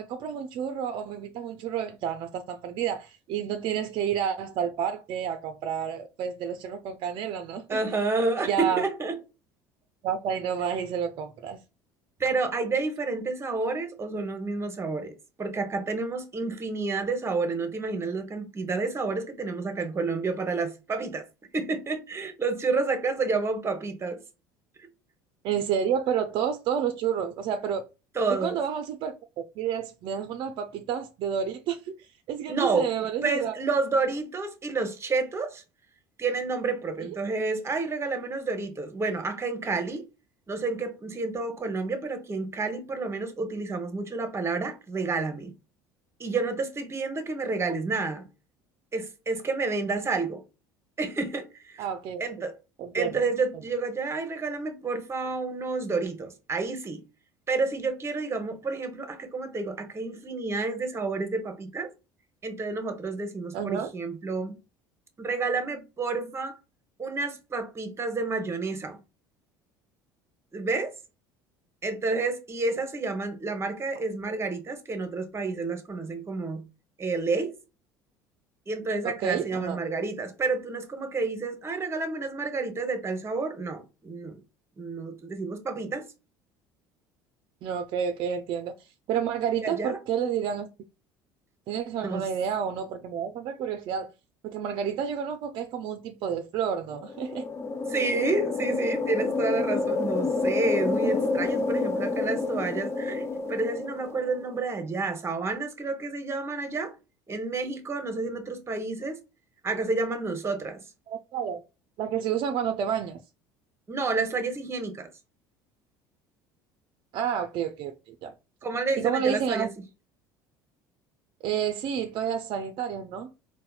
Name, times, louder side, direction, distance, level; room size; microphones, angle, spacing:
voice 1, 0.0-7.8 8.5-8.8 10.0-11.6 25.4-27.9 28.4-29.2 29.6-33.6 47.7-47.8 51.8-52.2 52.8-53.1 63.5-63.9 74.3-74.4 79.0-79.8 87.6-90.7 91.7-94.1 94.4-97.5 111.1-111.6 112.0-113.2 117.1-117.9 118.2-118.3 119.0-119.7 121.4-123.3, right 8 dB, 50° right, 0.4 m, -30 dB
voice 2, 7.7-9.1 12.2-15.1 15.4-21.3 21.5-24.2 28.1-28.6 32.5-32.9 33.2-35.6 36.2-40.0 40.5-45.5 46.2-48.2 48.9-50.4 51.0-51.8 52.2-52.5 52.9-57.0 57.5-61.9 62.4-64.6 65.2-66.6 67.0-69.0 70.5-70.9 71.8-76.6 77.0-77.5 78.7-84.4 84.8-86.1 89.6-90.0 92.0-92.2 97.9-106.9 107.3-109.2 109.6-110.8 113.9-115.1 118.6-119.7, right 3 dB, 25° right, 0.8 m, -30 dB
sound 1, 97.0-104.6, left 3 dB, 25° left, 0.4 m, -29 dB
4.1 x 2.1 x 2.3 m
hypercardioid pair, 70°, 11 cm